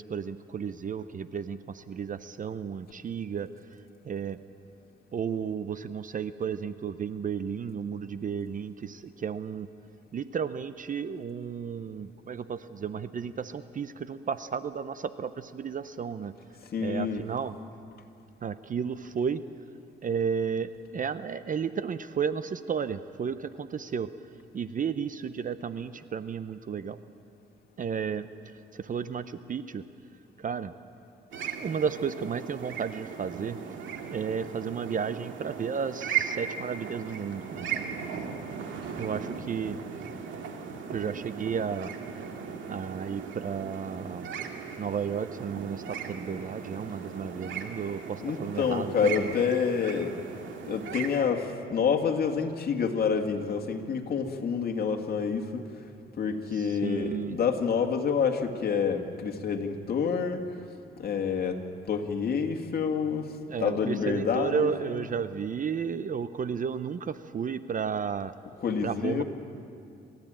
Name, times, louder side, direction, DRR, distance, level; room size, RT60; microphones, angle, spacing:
voice 1, 0.0-3.5 4.0-4.4 5.1-9.7 10.1-16.3 16.8-17.5 18.4-19.4 20.0-24.1 24.5-27.0 27.8-29.8 30.4-30.7 31.6-33.6 34.1-37.7 39.0-39.8 40.9-41.9 42.7-44.3 44.8-49.3 56.5-57.4 63.5-68.3 68.8-69.2, right 6 dB, 40° right, 12 dB, 0.7 m, -33 dB
voice 2, 16.6-17.3 48.2-50.1 50.7-55.7 56.2-60.5 61.0-63.3 63.6-65.1 68.6-69.2, left 6 dB, 50° left, 3 dB, 2.2 m, -28 dB
sound 1, 31.3-51.2, right 7 dB, 75° right, 2.2 m, -37 dB
29.5 x 13.0 x 9.0 m, 2.5 s
cardioid pair, 90°, 20 cm